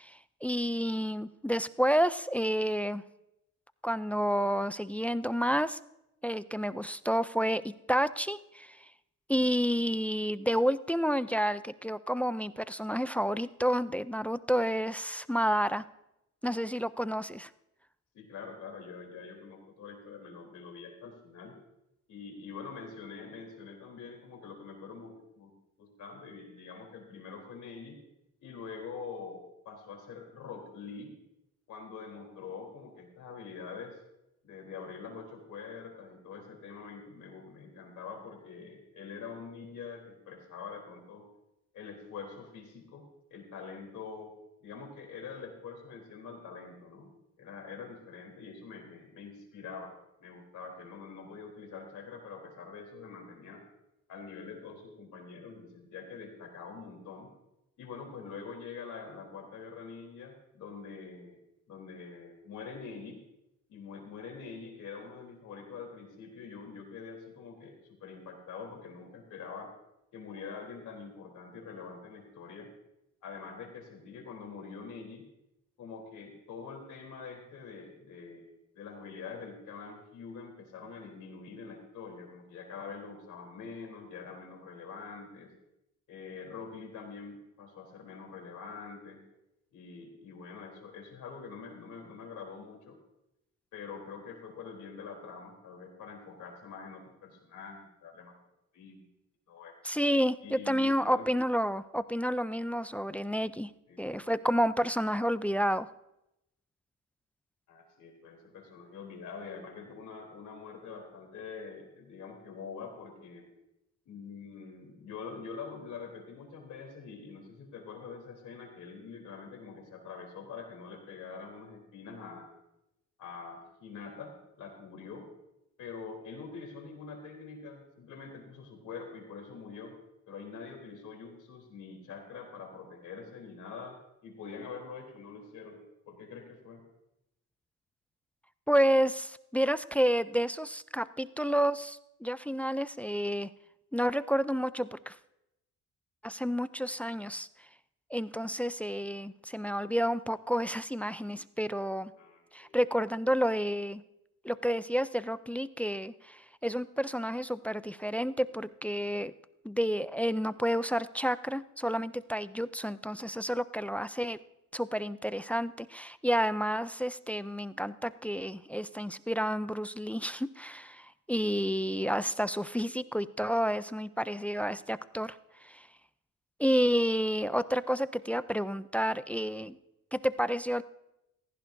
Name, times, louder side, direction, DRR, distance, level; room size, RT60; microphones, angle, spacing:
voice 1, 0.0-3.0 3.8-5.8 6.2-8.9 9.3-15.8 16.4-17.5 99.8-103.7 104.0-105.9 138.7-143.5 143.9-145.2 146.2-147.5 148.1-152.1 152.5-154.0 154.4-159.3 159.6-164.4 164.7-175.9 176.6-179.8 180.1-180.8, equal, 5° left, 15 dB, 0.3 m, -30 dB
voice 2, 18.1-21.6 22.1-25.5 25.8-28.0 28.4-31.1 31.7-34.0 34.4-41.3 41.7-44.3 44.6-47.1 47.4-49.9 50.2-53.7 54.1-57.3 57.8-61.4 61.7-63.2 63.7-69.7 70.1-72.7 73.2-75.2 75.8-78.5 78.7-85.5 86.1-89.2 89.7-93.0 93.7-98.3 98.7-99.0 99.5-99.8 100.4-101.3 103.9-104.0 107.7-113.5 114.0-122.5 123.2-125.2 125.8-129.9 130.3-136.8 152.2-152.8, left 5 dB, 75° left, 2 dB, 3.5 m, -45 dB
17.0 x 15.0 x 2.7 m, 0.88 s
cardioid pair, 90°, 30 cm